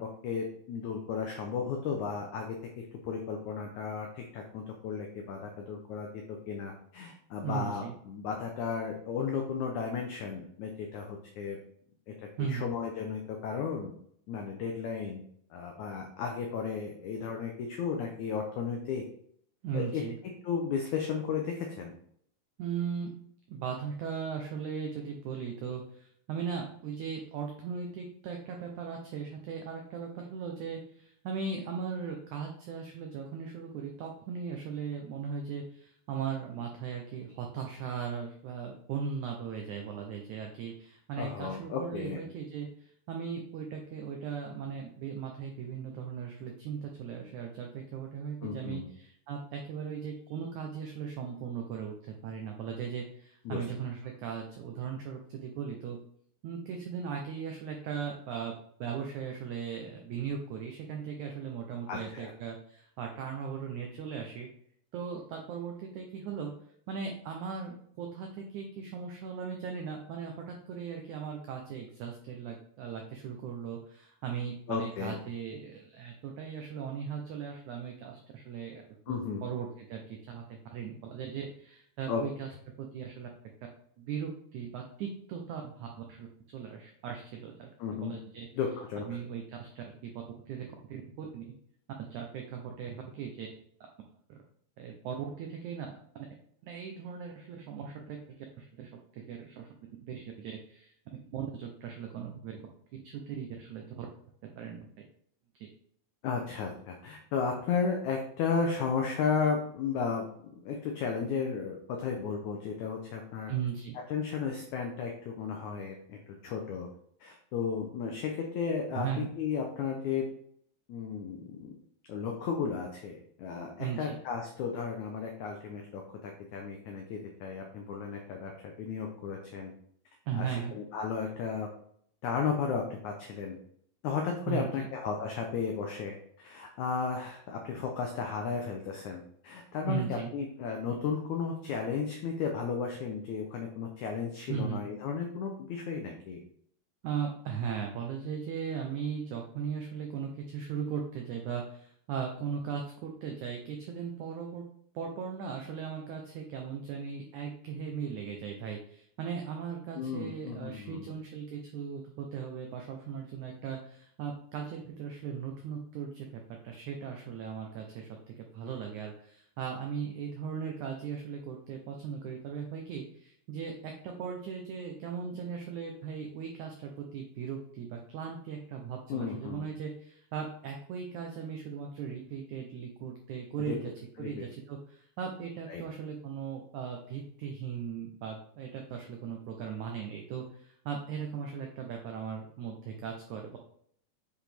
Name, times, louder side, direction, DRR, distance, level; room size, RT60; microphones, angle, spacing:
voice 1, 0.0-2.6 3.0-11.6 12.1-12.2 12.4-13.9 14.3-15.2 15.5-19.0 19.7-20.0 20.4-21.9 41.2-42.2 48.4-48.9 53.5-53.6 61.9-62.3 74.7-75.2 79.1-79.5 82.1-82.2 87.8-88.1 88.5-89.1 106.2-113.5 114.1-116.9 117.2-120.2 120.9-121.8 122.1-129.7 130.3-131.7 132.2-133.6 134.0-146.4 160.0-161.1 179.1-179.6 183.7-183.8 184.2-184.3 185.7-185.8, left 6 dB, 85° left, 2 dB, 1.6 m, -34 dB
voice 2, 7.4-8.0 12.4-12.7 19.6-20.2 22.6-23.1 23.5-56.0 56.4-58.5 58.8-64.5 64.9-66.5 66.9-78.8 79.1-79.2 79.4-82.5 82.8-83.3 84.0-87.7 88.0-88.5 89.1-90.1 90.5-91.4 92.0-93.5 94.3-94.4 94.8-96.0 96.6-98.2 98.6-99.7 100.0-100.9 101.3-102.6 102.9-104.1 104.4-105.1 105.6-105.7 113.5-113.9 118.9-119.3 123.8-124.2 130.3-130.7 134.5-134.9 139.8-140.3 144.5-144.8 147.0-154.6 154.9-183.9 184.2-193.6, right 7 dB, 90° right, 2 dB, 1.7 m, -38 dB
8.0 x 4.9 x 3.4 m, 0.65 s
omnidirectional pair, 4.5 m